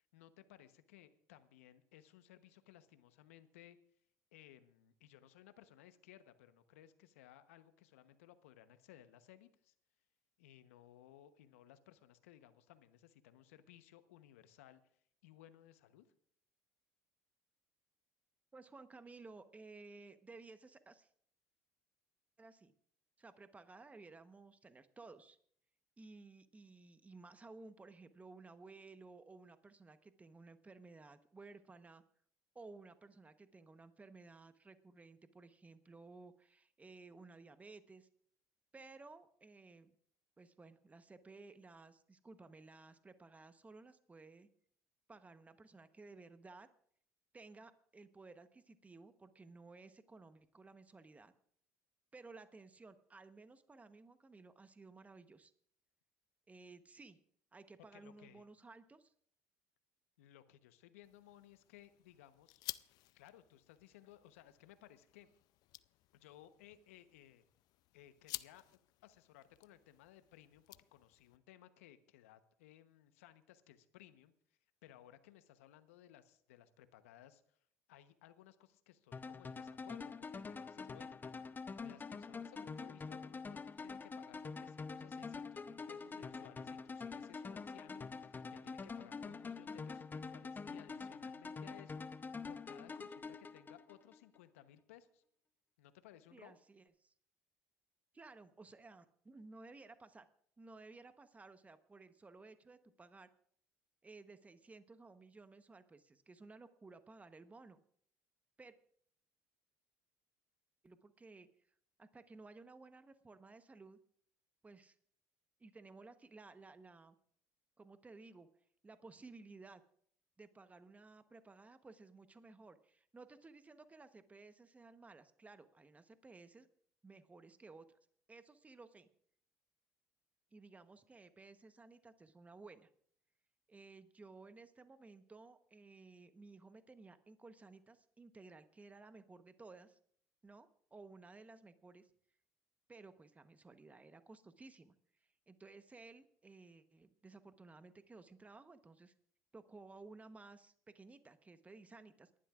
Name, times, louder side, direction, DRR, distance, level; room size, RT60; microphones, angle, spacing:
voice 1, 0.1-3.8 4.3-9.7 10.4-14.8 15.2-16.1 57.9-58.4 60.2-62.6 63.1-65.3 66.1-67.4 67.9-68.6 69.0-74.3 74.8-77.6 77.9-81.2 81.8-95.2 95.8-96.6, left 12 dB, 85° left, 11 dB, 1.0 m, -61 dB
voice 2, 18.5-21.1 22.4-22.7 23.2-25.4 26.0-32.0 32.5-38.1 38.7-39.9 40.4-44.5 45.1-46.7 47.3-51.3 52.1-55.5 56.5-57.2 57.5-59.1 96.3-97.1 98.1-100.3 100.6-103.3 104.0-107.8 108.6-108.7 110.8-111.5 112.0-114.0 114.6-115.0 115.6-117.2 117.8-118.5 118.8-119.8 120.4-126.7 127.0-127.8 128.3-129.1 130.5-132.9 133.7-140.0 140.4-142.1 142.9-144.9 145.5-149.1 149.5-152.4, right 3 dB, 20° right, 10 dB, 1.0 m, -57 dB
sound 1, 61.0-71.4, left 17 dB, 65° left, 0.4 m, -53 dB
sound 2, 79.1-94.2, left 4 dB, 25° left, 0.7 m, -46 dB
28.5 x 11.5 x 2.5 m, 0.62 s
hypercardioid pair, 70°, 7 cm